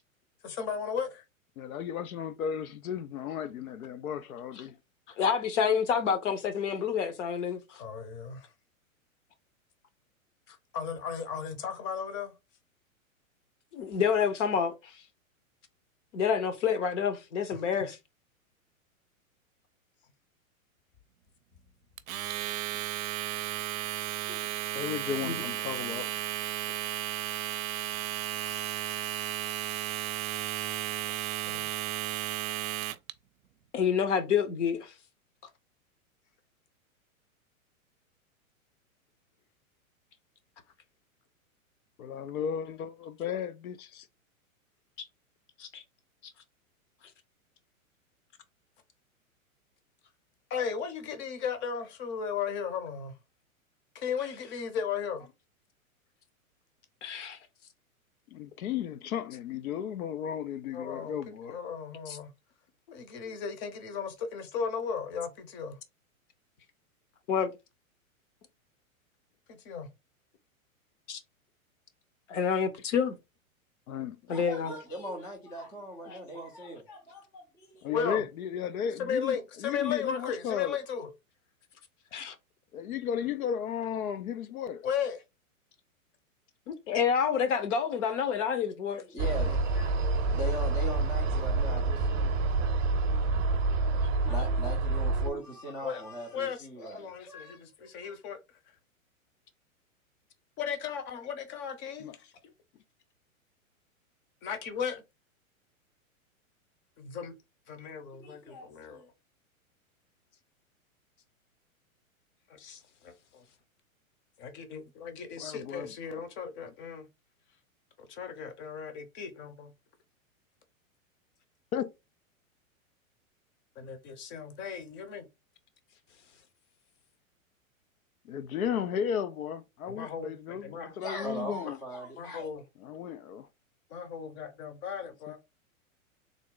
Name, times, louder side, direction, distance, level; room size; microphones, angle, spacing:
voice 1, 0.4-1.2 7.8-8.5 10.7-12.3 27.1-27.3 31.4-31.7 45.6-45.7 50.5-53.1 53.9-55.3 60.7-61.2 61.5-62.3 62.9-65.8 69.5-69.9 77.9-78.2 79.0-81.1 84.8-85.2 93.4-93.5 93.9-94.1 95.8-96.0 96.3-98.4 100.6-102.3 104.4-105.0 107.0-107.3 107.7-109.0 112.5-113.4 114.4-117.1 118.0-119.7 123.8-125.2 129.9-131.0 131.6-131.7 132.2-132.6 133.9-135.4, left 7 dB, 25° left, 0.7 m, -36 dB
voice 2, 1.6-4.8 24.7-26.2 42.0-44.1 58.3-61.6 73.9-74.2 77.8-80.8 82.7-84.8 89.3-89.6 102.0-102.1 115.4-115.9 121.7-121.9 128.3-131.8 132.8-133.5, left 8 dB, 80° left, 0.5 m, -34 dB
voice 3, 5.2-7.8 13.7-15.0 16.1-18.0 24.3-24.4 25.2-25.4 28.5-28.6 33.7-34.9 45.7-45.8 57.0-57.4 62.1-62.2 67.3-67.5 71.1-71.2 72.3-73.2 74.3-74.7 76.1-76.2 82.1-82.3 86.7-89.0, left 7 dB, 55° left, 0.9 m, -28 dB
Domestic sounds home sounds, 22.0-33.1, right 13 dB, 70° right, 0.5 m, -34 dB
voice 4, 74.3-77.9 88.9-92.4 92.8-98.1 108.1-109.1 131.0-132.5, right 1 dB, 10° left, 0.3 m, -41 dB
sound 1, 89.2-95.3, right 3 dB, 35° right, 0.7 m, -27 dB
3.6 x 2.1 x 3.7 m
hypercardioid pair, 125°, 42 cm